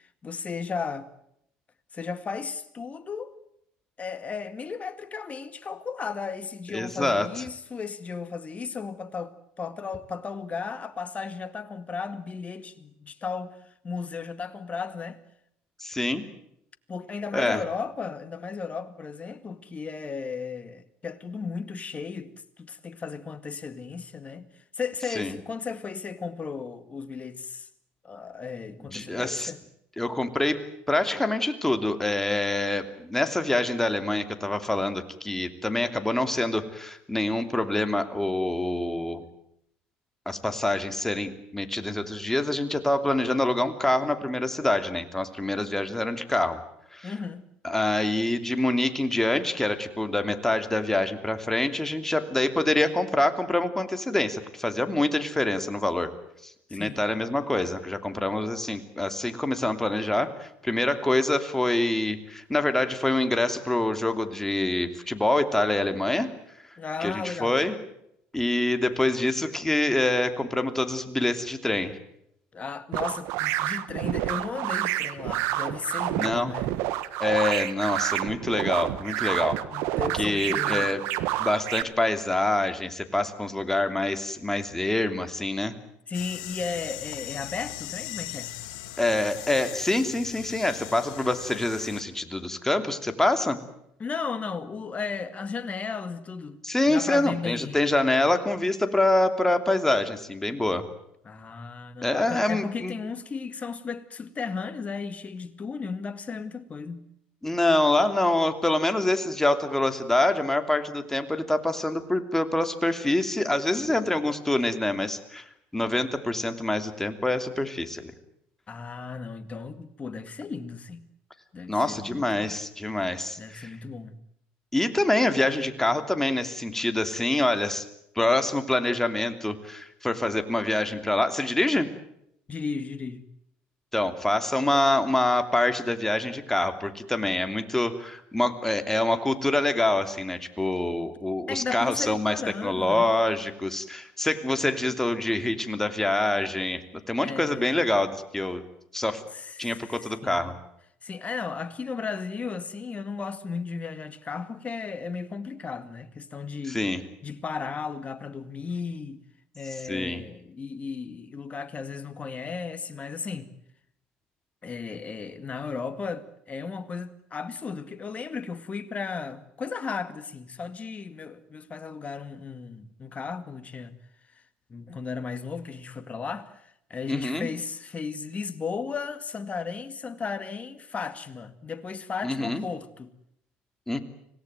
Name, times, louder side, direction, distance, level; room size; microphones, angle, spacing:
voice 1, 0.2-1.1 1.9-3.3 4.0-13.6 13.8-15.2 16.9-22.3 22.6-24.5 24.7-27.7 28.0-29.6 47.0-47.5 56.7-57.0 66.8-67.6 72.5-76.7 79.7-81.1 86.1-88.5 94.0-96.6 96.9-97.8 101.2-107.1 118.7-121.1 121.5-122.6 122.9-123.0 123.4-124.2 132.5-133.3 141.5-143.1 147.2-147.8 149.3-150.4 151.0-156.8 157.2-159.2 159.5-163.5 164.6-174.0 174.7-183.1, left 5 dB, 30° left, 2.1 m, -35 dB
voice 2, 6.7-7.3 15.8-16.2 17.3-17.6 25.1-25.3 28.8-29.5 30.0-39.2 40.3-46.6 46.9-47.1 47.6-56.1 56.4-66.3 67.0-67.7 68.3-72.0 76.2-76.5 77.2-79.6 80.2-81.0 81.4-85.7 89.0-93.6 96.6-100.8 102.0-102.9 107.4-115.4 115.7-118.1 121.7-123.7 124.7-127.9 128.2-131.9 133.9-142.3 142.6-146.8 147.1-148.6 148.9-149.2 149.6-150.5 156.7-157.0 159.9-160.2 177.1-177.5 182.2-182.6 183.9-184.0, left 2 dB, 10° left, 2.9 m, -26 dB
sound 1, 72.9-81.8, right 15 dB, 75° right, 1.3 m, -29 dB
sound 2, 86.1-92.0, left 15 dB, 90° left, 2.0 m, -39 dB
25.5 x 18.5 x 9.2 m
supercardioid pair, 85°, 4 cm